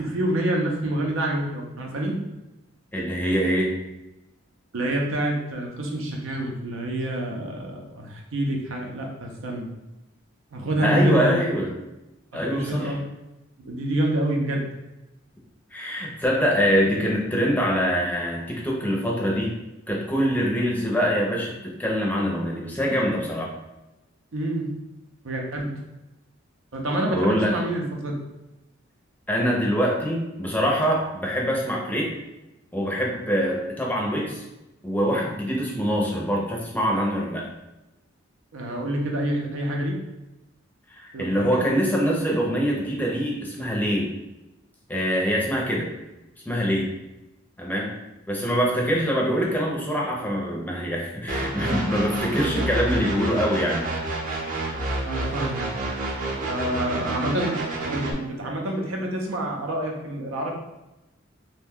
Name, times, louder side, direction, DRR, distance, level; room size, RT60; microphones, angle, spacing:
voice 1, 0.0-2.1 4.7-9.7 10.5-11.4 12.3-13.0 13.6-14.6 24.3-24.7 25.2-25.7 26.7-28.1 38.5-39.9 41.1-41.6 55.1-55.7 56.5-60.5, right 1 dB, 85° right, 0 dB, 0.6 m, -27 dB
voice 2, 2.9-3.7 10.8-11.7 12.3-12.9 15.7-19.5 19.9-23.5 27.1-27.6 29.3-32.1 32.7-34.4 34.8-37.5 40.9-44.1 44.9-45.9 46.5-46.9 47.6-47.9 48.3-53.9, equal, 10° left, -3 dB, 0.5 m, -24 dB
sound 1, 51.3-58.1, right 2 dB, 40° right, 0.6 m, -29 dB
2.7 x 2.2 x 3.5 m, 0.98 s
head